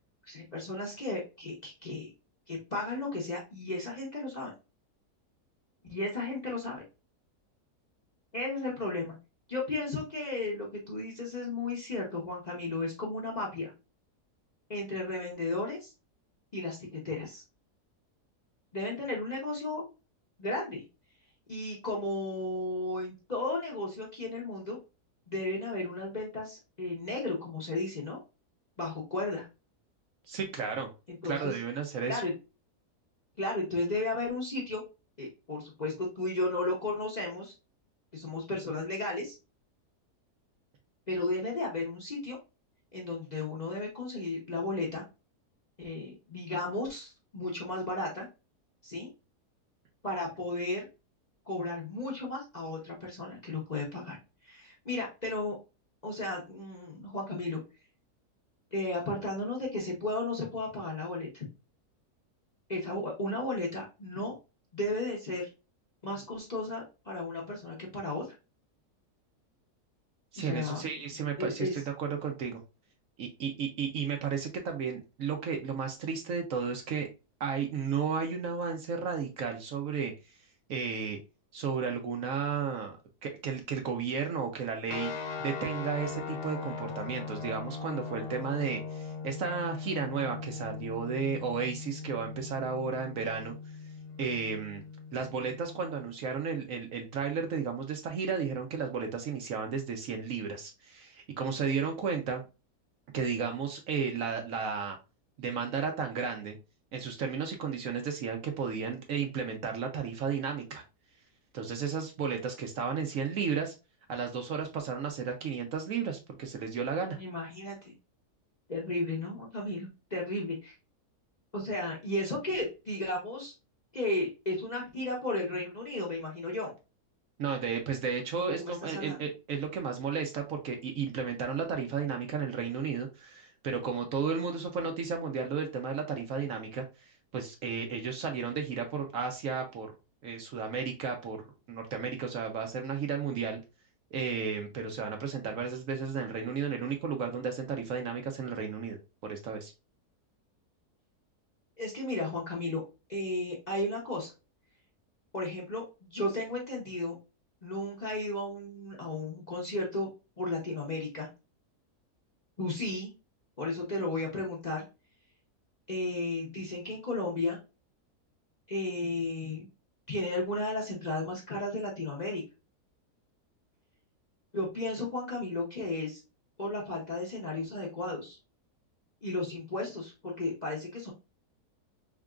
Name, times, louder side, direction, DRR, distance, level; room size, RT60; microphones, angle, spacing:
voice 1, 0.3-2.1 2.5-4.5 5.9-6.8 8.3-9.1 9.5-13.7 14.7-15.9 16.5-17.4 18.7-19.9 20.4-20.8 21.5-24.8 25.3-28.2 28.8-29.5 31.2-31.5 32.1-32.3 33.4-34.8 35.2-37.5 38.1-39.3 41.1-42.4 42.9-45.0 45.8-48.3 48.8-49.1 50.0-50.9 51.5-54.2 54.4-55.6 56.0-57.6 58.7-61.4 62.7-64.3 64.7-65.5 66.0-68.3 70.4-70.9 71.4-71.8 117.2-117.9 118.7-120.7 121.5-123.5 123.9-126.7 128.6-129.2 151.8-152.8 153.1-154.3 155.3-157.2 157.6-160.1 160.4-161.3 162.6-163.1 163.6-164.8 165.9-167.6 168.7-169.7 170.1-172.4 174.5-176.2 176.6-178.4 179.2-181.1, left 2 dB, 35° left, -3 dB, 0.8 m, -34 dB
voice 2, 30.3-30.9 31.2-32.2 70.3-72.6 73.2-77.1 77.4-80.1 80.7-81.2 81.5-85.1 85.4-93.5 94.2-94.8 95.1-102.4 103.1-105.0 105.4-106.6 106.9-110.8 111.5-113.7 114.1-117.2 127.4-139.9 140.2-141.4 141.7-143.6 144.1-149.0 149.2-149.7, right 6 dB, 65° right, 4 dB, 0.9 m, -33 dB
sound 1, 84.9-96.1, left 5 dB, 85° left, 1.2 m, -40 dB
3.7 x 3.6 x 2.3 m, 0.29 s
omnidirectional pair, 1.7 m